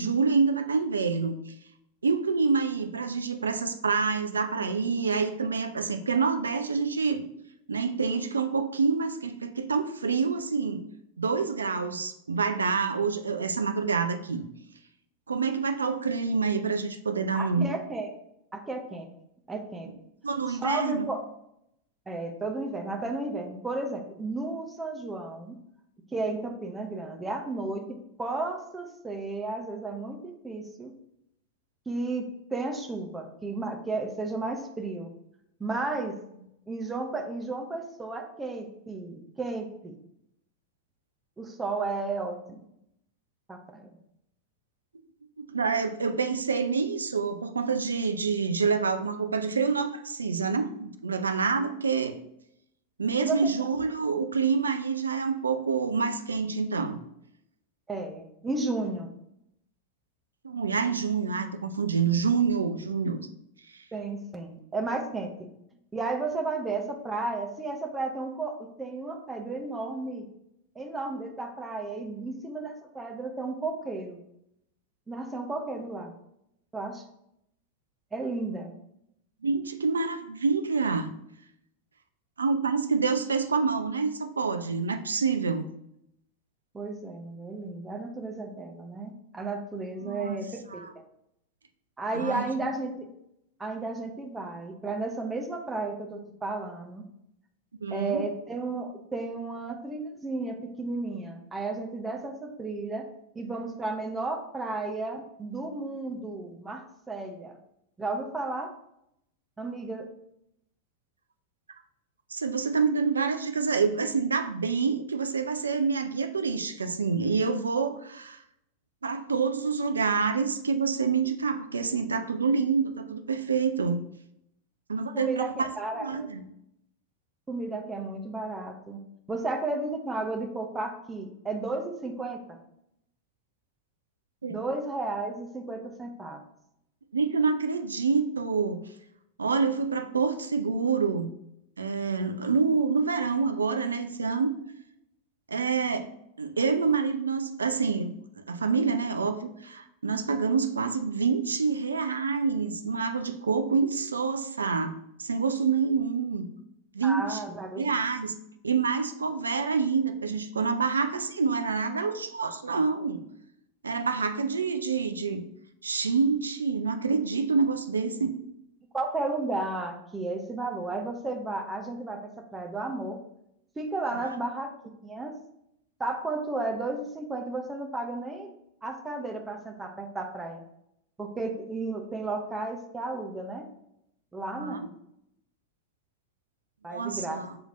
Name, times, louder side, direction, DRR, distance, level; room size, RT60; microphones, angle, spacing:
voice 1, 0.0-1.5 2.0-7.2 7.7-10.8 11.2-14.5 15.3-17.7 20.2-21.1 45.4-52.2 53.0-57.0 60.4-63.2 63.7-63.8 79.4-81.1 82.4-85.7 90.0-90.4 90.7-90.9 92.1-92.4 97.8-98.3 112.3-118.4 119.0-124.0 124.9-125.7 125.9-126.4 134.4-134.6 137.1-138.8 139.4-141.3 141.8-144.5 145.5-146.1 146.4-148.1 148.5-154.9 155.2-156.5 156.9-157.4 157.8-158.3 158.6-163.2 163.8-165.4 165.8-168.3 174.2-174.3 184.6-184.8 186.9-187.6, right 5 dB, 75° right, 9 dB, 0.3 m, -27 dB
voice 2, 17.3-18.1 18.5-19.1 19.5-19.9 20.5-21.2 22.1-25.6 26.1-30.9 31.9-35.1 35.6-36.2 36.7-39.9 41.4-42.6 43.5-43.9 53.2-53.5 57.9-59.1 63.9-65.3 65.9-70.3 70.8-74.2 75.1-76.1 76.7-77.0 78.1-78.7 86.7-91.0 92.0-93.1 93.6-97.0 97.9-103.1 103.3-107.6 108.0-108.7 109.6-110.1 125.1-126.3 127.5-129.0 129.3-132.6 134.5-136.4 157.0-157.8 168.9-173.2 173.8-174.7 175.0-175.3 176.0-178.5 178.8-180.6 181.2-183.7 184.3-184.9 186.8-187.4, right 3 dB, 15° right, 3 dB, 0.6 m, -33 dB
6.7 x 3.1 x 2.4 m, 0.78 s
figure-of-eight pair, 90°, 0 cm